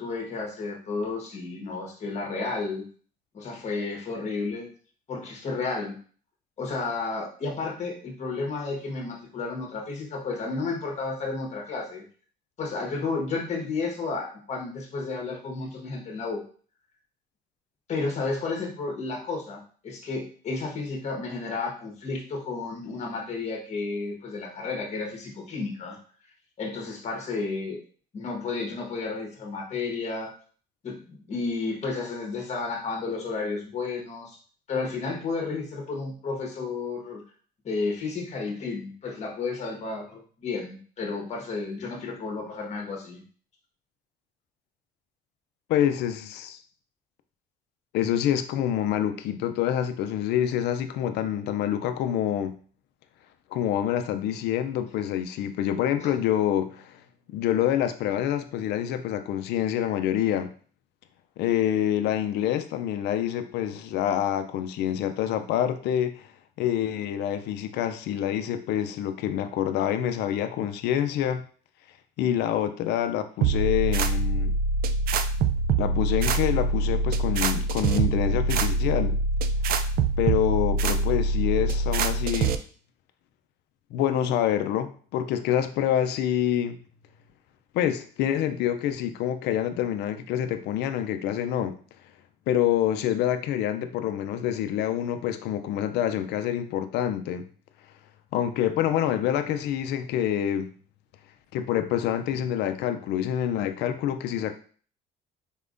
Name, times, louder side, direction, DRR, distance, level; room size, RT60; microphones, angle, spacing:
voice 1, 0.0-2.8 3.3-4.7 5.1-5.9 6.6-12.0 12.6-16.4 17.9-26.0 26.6-27.8 28.1-30.3 30.8-34.4 34.7-37.2 37.6-43.2 56.0-56.1, left 4 dB, 40° left, 1 dB, 1.3 m, -32 dB
voice 2, 45.7-46.6 47.9-52.6 53.5-57.0 57.3-60.5 61.4-66.3 66.6-71.4 72.2-74.5 75.8-79.2 80.2-82.6 83.9-86.8 87.7-91.8 92.5-97.4 98.3-100.7 101.5-104.5, left 10 dB, 80° left, 9 dB, 0.5 m, -26 dB
sound 1, 73.4-82.6, right 3 dB, 60° right, 0.4 m, -24 dB
4.4 x 3.5 x 2.5 m, 0.43 s
cardioid pair, 110°, 17 cm